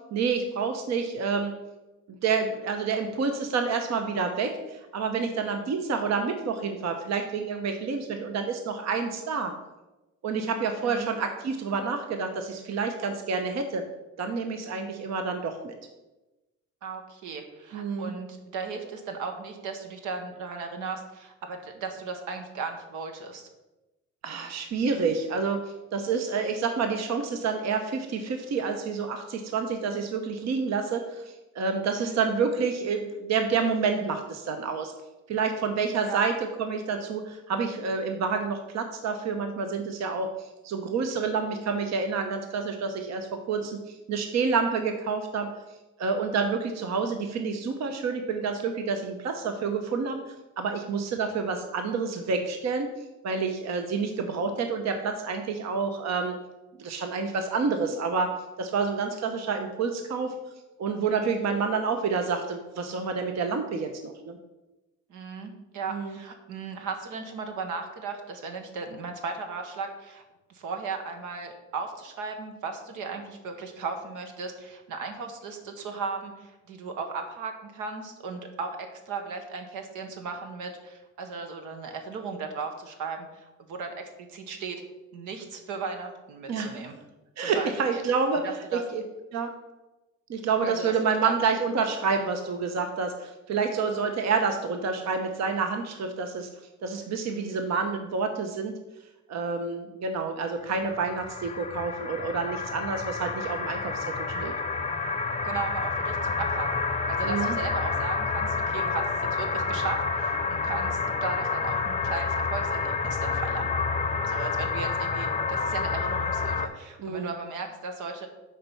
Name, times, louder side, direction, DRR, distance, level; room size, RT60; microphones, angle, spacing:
voice 1, 0.1-1.5 2.2-9.5 10.2-13.8 14.2-15.8 17.7-18.1 24.2-25.6 25.9-34.9 35.3-45.5 46.0-52.9 53.2-56.4 56.8-60.3 60.8-64.4 65.9-66.2 86.5-86.8 87.4-89.0 89.3-89.5 90.3-96.5 96.8-98.7 99.3-104.0 104.4-104.5 107.2-107.6 117.0-117.3, right 5 dB, 60° right, 5 dB, 0.9 m, -28 dB
voice 2, 16.8-23.5 32.0-32.2 36.1-36.2 65.1-70.2 70.5-84.8 85.1-87.0 87.4-88.0 88.4-88.8 90.6-90.9 91.2-91.3 104.3-104.5 105.4-113.7 114.3-118.3, right 4 dB, 85° right, 5 dB, 1.2 m, -36 dB
sound 1, 100.7-116.7, left 4 dB, 20° left, 0.6 m, -29 dB
7.6 x 4.6 x 5.4 m, 1.0 s
cardioid pair, 90°, 30 cm